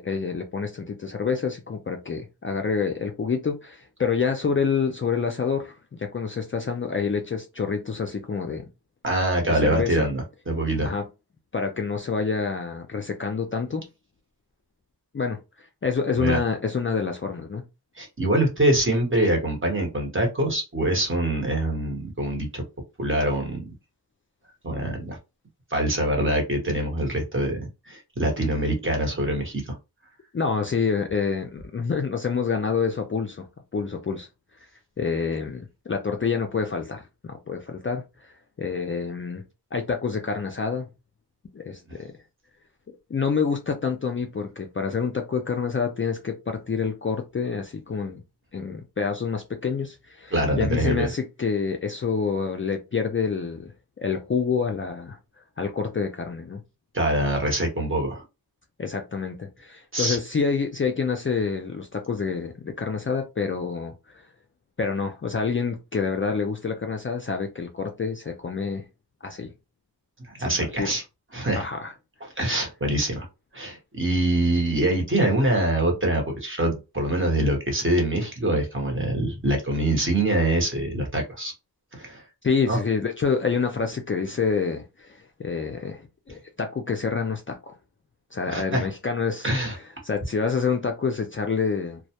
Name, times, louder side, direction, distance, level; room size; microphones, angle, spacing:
voice 1, 0.0-8.6 9.5-10.0 10.8-11.0 11.5-13.8 15.1-15.4 15.8-17.6 30.3-33.5 33.7-34.3 35.0-38.3 38.6-39.4 39.7-40.9 41.5-42.1 43.1-48.2 48.5-53.7 54.0-55.2 55.6-56.6 58.8-64.3 64.8-68.8 69.2-69.5 70.5-70.9 71.5-71.9 82.4-87.7 88.3-92.0, left 5 dB, 35° left, 0.4 m, -27 dB
voice 2, 9.0-10.9 16.2-16.4 17.9-22.6 23.0-23.6 24.6-25.2 25.7-29.8 41.9-42.0 50.3-51.1 56.9-58.2 59.9-60.2 70.2-71.0 71.3-71.7 72.2-73.3 73.5-81.5 81.9-82.2 82.7-82.8 88.5-88.9 89.4-89.8, right 1 dB, 30° right, 1.0 m, -24 dB
2.2 x 2.0 x 2.8 m
wide cardioid pair, 65°, 39 cm